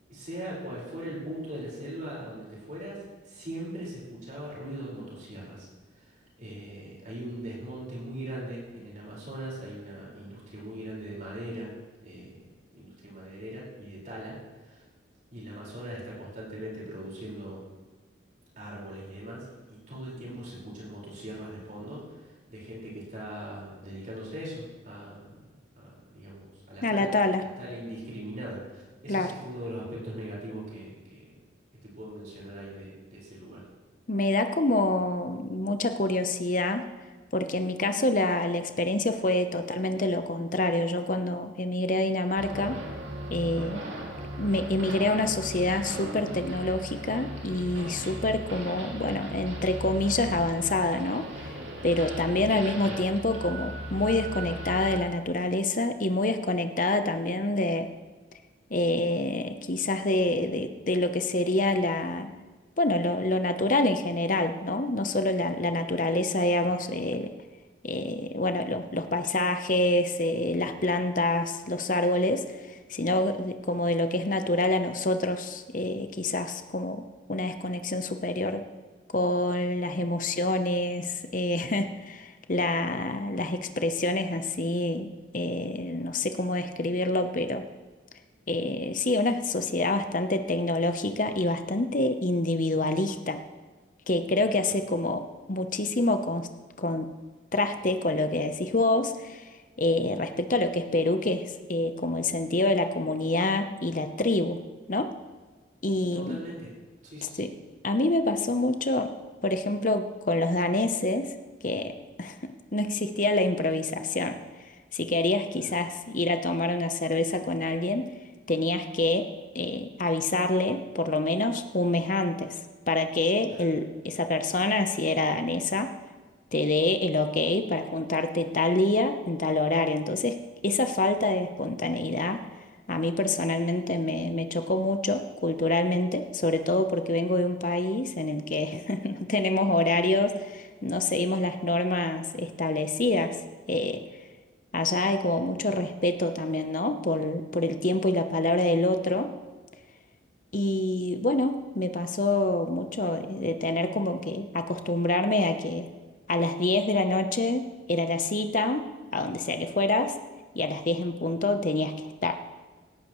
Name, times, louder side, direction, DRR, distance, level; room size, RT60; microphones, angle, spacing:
voice 1, 0.1-5.7 5.9-6.1 6.4-11.7 12.0-12.4 12.7-14.4 14.6-14.8 15.3-17.6 18.6-25.5 25.8-31.2 31.8-33.6 94.4-94.7 106.1-106.7 107.0-107.5 123.5-123.6, right 1 dB, 45° right, -5 dB, 5.0 m, -40 dB
voice 2, 26.8-27.4 29.1-29.3 34.1-36.8 37.3-42.8 43.3-43.8 44.4-51.5 51.8-57.9 58.7-62.3 62.8-67.3 67.8-78.6 79.1-87.6 88.5-93.4 94.1-95.2 95.5-96.5 96.8-97.1 97.5-99.5 99.8-104.6 104.9-105.1 105.8-106.4 107.4-107.5 107.8-109.1 109.4-111.3 111.6-111.9 112.2-112.4 112.7-114.4 114.9-118.1 118.5-119.3 119.5-122.5 122.9-125.9 126.5-130.4 130.6-132.4 132.9-143.4 143.7-144.0 144.7-149.3 150.5-155.9 156.3-158.9 159.1-160.2 160.5-162.4, left 2 dB, 45° left, 8 dB, 0.8 m, -27 dB
sound 1, 42.4-55.0, equal, 75° right, 2.5 m, -37 dB
17.0 x 14.0 x 3.2 m, 1.3 s
head